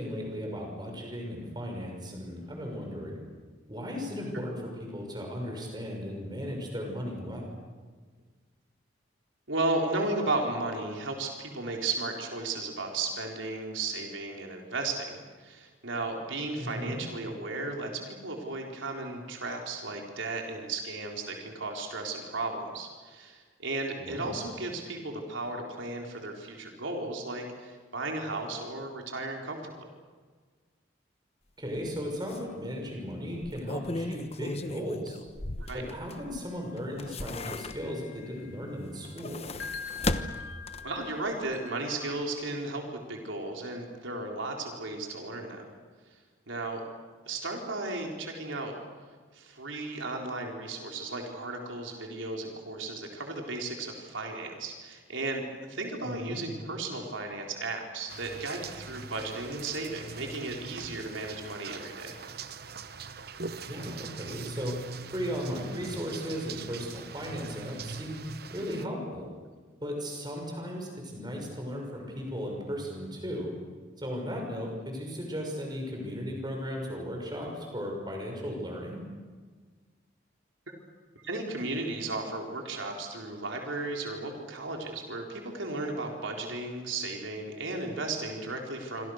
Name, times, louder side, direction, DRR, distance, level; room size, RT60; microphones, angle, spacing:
voice 1, 0.0-3.2 3.7-7.5 16.6-17.0 24.0-24.3 31.6-35.2 35.7-39.5 56.0-56.4 63.6-64.7 65.1-68.2 68.5-69.3 69.8-73.5 74.0-79.0, equal, 20° right, 1 dB, 6.2 m, -36 dB
voice 2, 9.5-29.9 35.6-35.8 40.8-42.8 43.1-45.7 46.5-46.8 47.3-48.7 49.3-62.2 81.2-89.1, right 2 dB, 85° right, 1 dB, 4.3 m, -35 dB
sound 1, 31.8-31.9 32.3-32.4 33.3-36.4 36.8-38.1 38.9-41.1 41.4-41.5, left 2 dB, 30° left, 1.0 m, -36 dB
sound 2, 35.6-42.2, left 5 dB, 80° left, 2.4 m, -46 dB
sound 3, 58.1-68.9, right 5 dB, 55° right, 1.0 m, -42 dB
27.5 x 25.5 x 6.6 m, 1.5 s
head